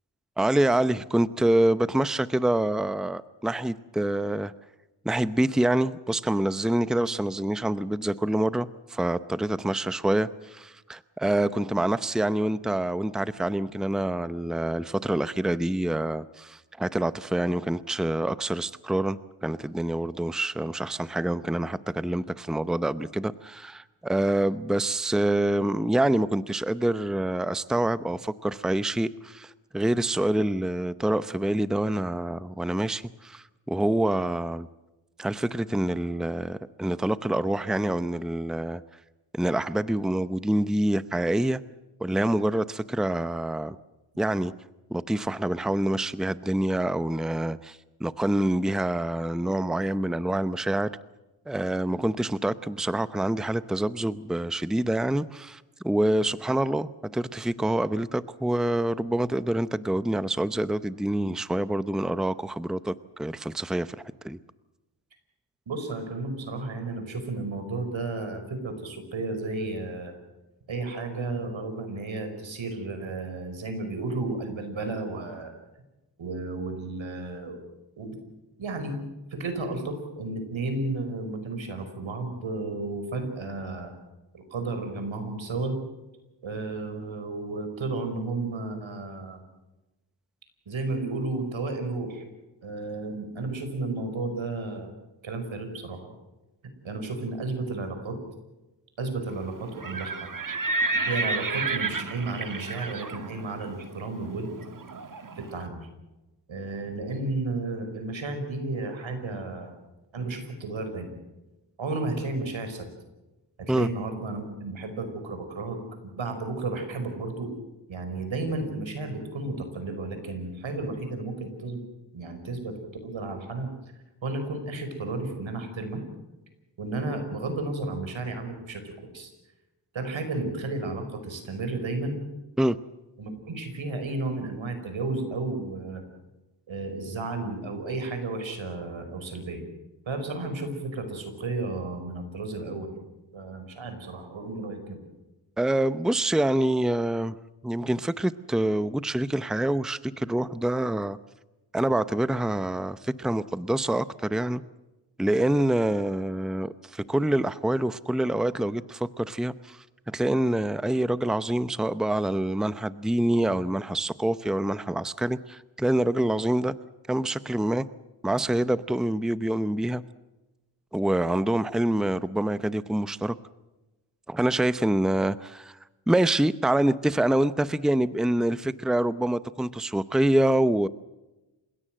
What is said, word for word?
علي يا علي، كنت آه، بتمشى كده ناحية آه، ناحية بيتي. يعني بص، كان منزلني كده بس منزلنيش عند البيت زي كل مرة، فاضطريت أتمشى شوية. آه كنت مع نفسي يعني. وانت وانت عارف يا علي، يمكن أنا ال- الفترة الأخيرة دي آه، حياتي العاطفية يعني ما كانتش آه، أكثر استقرارا. كانت الدنيا برضه مش مش أحسن حاجة. يمكن أنا حتى كلمتك في الموضوع ده قبل كده. آه بس آه يعني ما كنتش قادر آه، أستوعب أو أفكر في أي شيء غير السؤال اللي طرأ في بالي ده وانا وانا ماشي. وهو هل فكرة ان ال ان طلاق الارواح يعني، او ان ال ان الاحباب يبقوا موجودين دي حقيقية، ولا هي مجرد فكرة يعني لطيفة احنا بنحاول نمشي بيها الدنيا، او ن- نقنن بيها نوع معين من انواع المشاعر. آه ما كنتش متأكد بصراحة، وكان عندي حالة تذبذب شديدة يعني. وسبحان الله عثرت فيك اهو، قابلتك، وربما تقدر انت تجاوبني على سؤال زي ده وتديني شوية برضو من آرائك وخبراتك الفلسفية في الحتة دي. بص، هكلمك بصراحة. يعني أنا بشوف إن الموضوع ده فكرة تسويقية زي آه، أي حاجة غرضها إن هي تثير، آه، زي ما بيقولوا البلبلة و... و... وال... و... يعني فكرتها ألطف إن اتنين ما كانوش يعرفوا بعض، آه، وفجأة القدر جمعهم سوا. آه، وطلعوا إن هم آه، زي ما بيقولوا توائم روح. آه، أنا بشوف إن الموضوع ده كلام فارغ بصراحة. يعني بشوف إن أثبت العلاقات أثبت العلاقات وأنجحها هي العلاقات اللي مش قايمة على المشاعر، ولكن قايمة على الاحترام والود في التعامل. آه، لأن المشاعر دي حاجة أنا بشوفها بتتغير دايما. عمر ما هتلاقي المشاعر ثابتة. هتلاقي مم. النهاردة أنا ممكن بحبك، بكرة بكرهك، بعد بكرة بحبك برضو. يعني دايما المشاعر بتكون متقلبة، ولكن الحاجة الوحيدة اللي ممكن تثبت يعني تثبت وتفضل على حالها هو إن أكون أخد قراري في إن أنا أحترمك، وإن أنا بغض النظر عن مشاعري أعاملك بشكل كويس. ده الحاجة اللي بتخلي العلاقة تستمر دايما، مم. وما يكونش فيها أي نوع من أنواع التجاوز أو آه، الزعل أو أي حاجة وحشة أو سلبية. فبصراحة بشوف الفكرة تسويقية من الطراز الأول. مش عارف بصراحة، بقول من رأيك كده. أه بص يعني، أه يمكن فكرة آه، وجود شريك الحياة وشريك الروح ده أنا بعتبرها فكرة مقدسة أكتر يعني. لأن آه، في كل الأحوال وفي كل الأوقات لو جيت تفكر فيها، هتلاقي إن أي راجل عظيم، سواء بقى على المنحى الديني أو المنحى الثقافي أو المنحى العسكري، تلاقي إن الراجل العظيم ده كان بشكل ما معاه سيدة بتؤمن بيه وبيؤمن بيها، وعندهم حلم ربما يكاد يكون مشترك. فأنا شايف إن آه، ماشي، تعالى نتفق أنا وأنت في جانب إن الفكرة ربما تكون تسويقية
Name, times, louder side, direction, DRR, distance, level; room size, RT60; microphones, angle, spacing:
voice 1, 0.4-4.5 5.0-34.7 35.2-38.8 39.3-41.6 42.0-43.8 44.2-44.5 44.9-50.9 51.5-64.0 64.2-64.4 113.7-113.9 132.6-132.8 145.6-147.4 147.6-151.2 151.7-154.6 155.2-166.7 167.1-167.9 168.2-170.0 170.9-173.3 174.3-175.8 176.1-180.9, right 1 dB, ahead, 14 dB, 0.8 m, -26 dB
voice 2, 65.7-70.1 70.7-75.5 76.2-77.6 78.0-78.2 78.6-79.0 79.3-83.9 84.3-85.8 86.4-89.4 90.7-92.3 92.6-94.9 95.2-96.0 96.8-98.2 99.0-100.3 101.1-104.5 105.4-105.8 106.5-109.8 110.1-111.2 111.8-112.9 113.6-117.5 117.9-121.8 122.1-123.7 124.2-126.0 126.8-129.3 129.9-132.2 133.2-136.0 136.7-139.6 140.1-143.0 143.3-145.0, right 3 dB, 85° right, 7 dB, 5.4 m, -33 dB
Livestock farm animals working animals, 99.7-105.5, right 3 dB, 45° right, 1.6 m, -31 dB
29.0 x 17.0 x 7.7 m, 1.0 s
cardioid pair, 75°, 45 cm